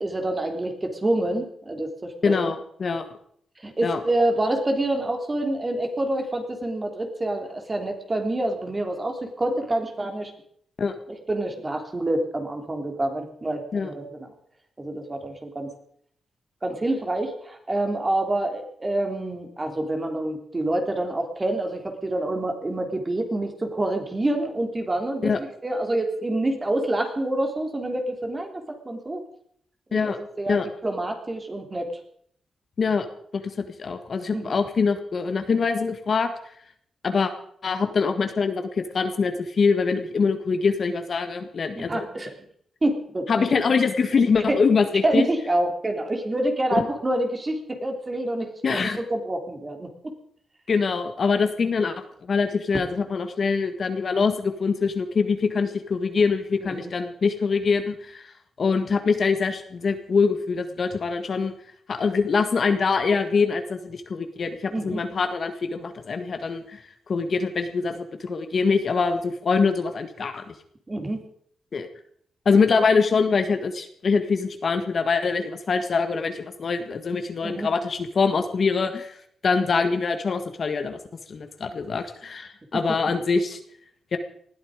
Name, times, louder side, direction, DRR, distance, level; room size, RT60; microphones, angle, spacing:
voice 1, 0.0-2.5 3.6-10.3 11.1-14.3 14.8-15.7 16.6-29.2 29.9-31.9 34.3-34.6 41.8-42.3 42.8-43.4 44.5-44.6 45.0-50.1 56.6-56.9 64.7-65.0 70.9-71.2 77.4-77.7, right 1 dB, 25° right, 4 dB, 3.2 m, -27 dB
voice 2, 2.2-3.1 3.8-4.0 10.8-10.9 13.7-13.9 25.2-25.4 29.9-30.2 30.5-30.7 32.8-33.1 33.3-33.4 33.8-36.3 37.0-37.3 37.6-42.1 43.3-45.2 48.6-49.0 50.7-52.0 52.3-61.5 61.9-66.8 67.1-70.5 71.7-71.9 72.5-79.2 79.4-81.0 81.3-83.6 84.1-84.2, left 5 dB, 50° left, 7 dB, 1.8 m, -24 dB
20.0 x 13.5 x 5.1 m, 0.66 s
cardioid pair, 110°, 0 cm